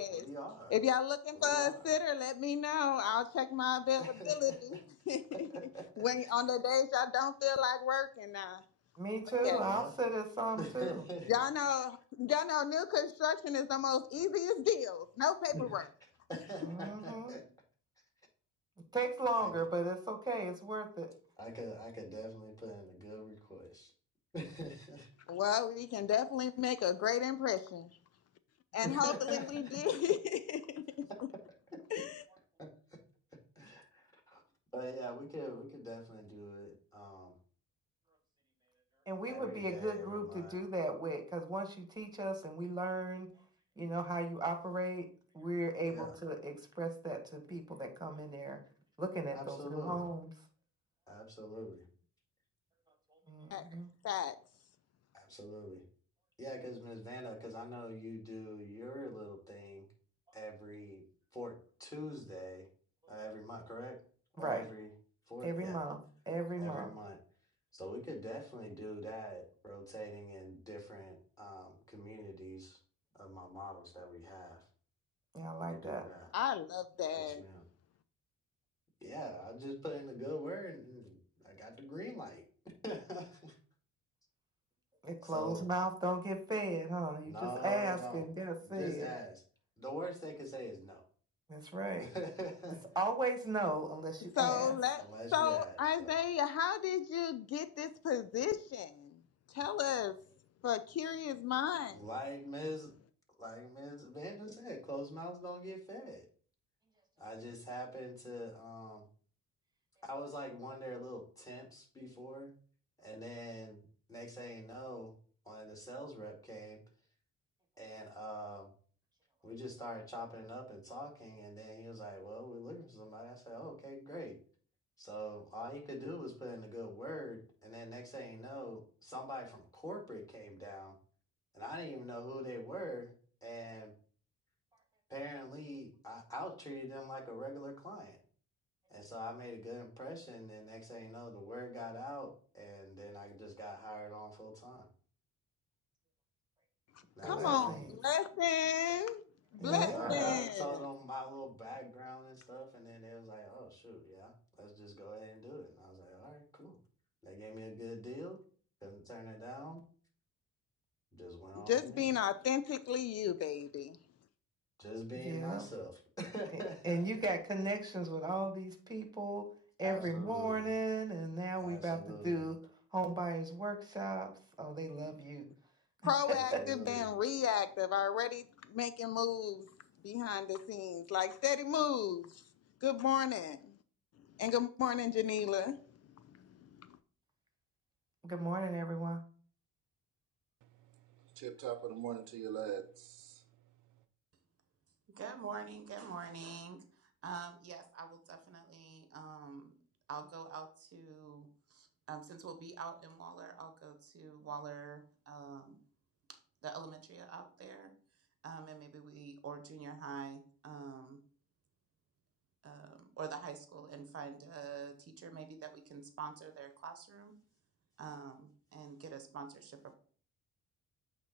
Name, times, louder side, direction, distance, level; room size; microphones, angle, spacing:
voice 1, 0.1-0.8 1.3-1.9 4.0-4.8 5.5-6.3 9.3-9.9 10.6-11.5 15.5-15.6 16.0-17.4 19.4-19.5 21.4-23.9 24.3-25.1 28.8-29.7 31.1-31.2 31.7-32.0 32.6-32.7 33.6-34.4 34.7-37.4 39.3-40.6 45.9-46.2 49.3-50.0 51.1-51.9 55.1-55.8 56.4-59.9 60.3-61.0 61.3-62.7 63.1-64.0 64.4-64.9 65.3-65.8 66.6-67.2 67.7-72.8 73.2-74.7 75.7-76.3 77.1-77.6 79.0-81.2 81.4-82.4 82.8-83.6 85.2-85.7 87.2-88.3 88.7-89.4 89.8-91.0 91.9-93.0 95.0-96.2 101.9-102.9 103.4-106.2 107.2-109.1 110.0-112.5 113.0-115.2 115.4-116.8 117.8-118.7 119.4-124.4 125.0-131.0 131.5-133.1 133.4-133.9 135.1-138.2 138.9-144.9 147.2-147.9 149.6-156.8 157.2-158.4 158.8-159.8 161.1-162.1 164.8-167.0 169.8-170.7 171.6-172.5 176.3-177.1, equal, 10° left, 2.2 m, -45 dB
voice 2, 0.7-4.5 5.1-5.2 6.0-8.6 9.4-9.6 11.3-15.8 25.3-27.9 28.7-31.1 31.9-32.2 53.5-53.6 54.0-54.3 76.3-77.4 94.4-95.0 95.3-99.1 99.5-100.1 100.6-102.0 147.3-147.7 148.0-149.2 149.5-150.8 161.7-164.0 176.0-178.4 178.7-179.6 180.0-182.3 182.8-183.6 184.4-185.8, left 10 dB, 55° left, 0.4 m, -33 dB
voice 3, 9.0-11.0 16.6-17.3 18.9-21.1 39.1-43.3 43.8-45.1 45.3-48.6 49.0-50.3 53.3-53.9 64.4-64.6 65.4-66.0 66.3-66.9 75.3-76.0 85.0-89.1 91.5-92.1 92.9-94.8 147.2-147.9 149.6-150.3 165.2-165.7 166.8-169.5 169.8-172.6 172.9-174.3 174.6-175.4 176.3-176.8 188.2-189.2, right 2 dB, 15° right, 1.5 m, -37 dB
voice 4, 191.3-193.4, right 11 dB, 85° right, 0.6 m, -41 dB
voice 5, 195.1-199.7 200.1-205.8 206.3-207.9 208.4-211.2 212.6-217.3 218.0-219.9, right 6 dB, 50° right, 1.0 m, -47 dB
8.3 x 3.1 x 4.1 m
cardioid pair, 90°, 30 cm